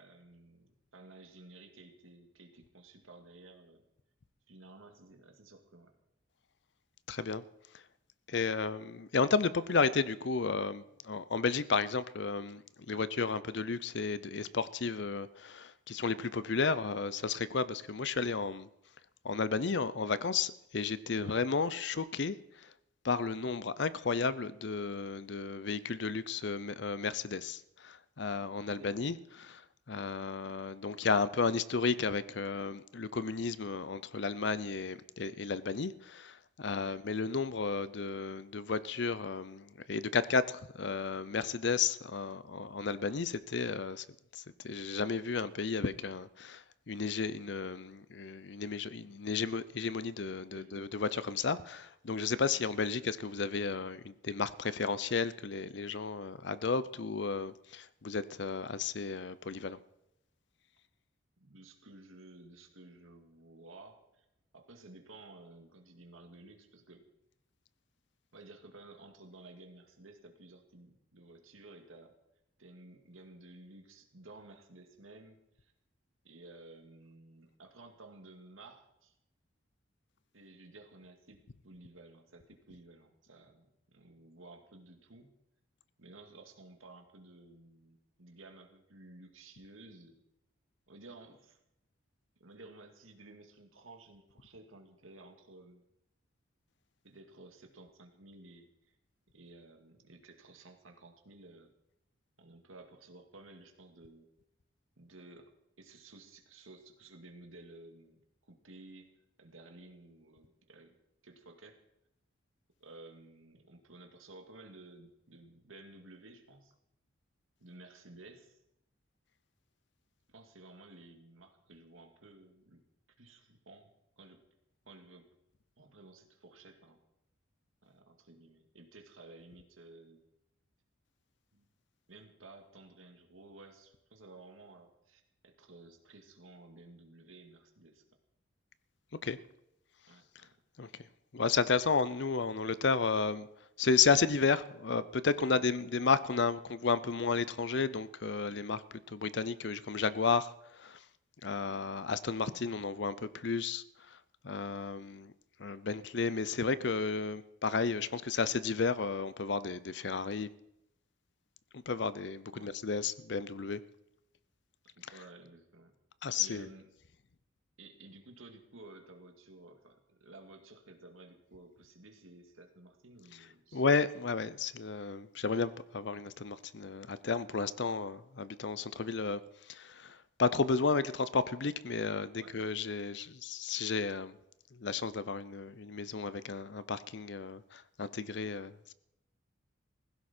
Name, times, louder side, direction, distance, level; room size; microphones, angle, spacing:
voice 1, 0.0-3.9 4.5-5.9 8.3-8.4 12.9-13.0 21.2-21.4 28.7-29.0 36.8-37.0 50.5-51.0 52.5-52.6 61.4-64.3 64.5-67.0 68.3-72.1 72.6-75.7 76.2-79.1 80.3-83.7 83.9-85.3 86.0-90.2 90.9-91.6 92.4-95.8 97.0-98.7 99.3-101.7 102.4-104.3 105.0-109.1 109.4-111.0 111.2-111.8 112.8-116.7 117.6-118.6 120.3-122.8 123.2-124.4 124.9-125.3 125.8-127.0 127.8-130.2 131.5-131.7 132.1-138.0 140.1-140.5 145.5-145.7 162.5-162.7 164.9-165.9 166.4-166.9 167.8-173.8 182.3-182.6, right 2 dB, 90° right, 2.1 m, -54 dB
voice 2, 7.1-7.4 8.3-18.7 19.2-22.7 23.0-29.6 29.9-44.1 44.3-59.8 139.2-139.4 140.8-140.9 141.3-143.5 143.8-151.0 151.4-153.8 154.1-154.2 154.4-155.3 155.6-160.5 161.7-163.8 166.2-166.7 173.7-179.4 179.7-184.4 184.8-188.9, left 4 dB, 60° left, 0.6 m, -33 dB
16.5 x 15.5 x 4.4 m
head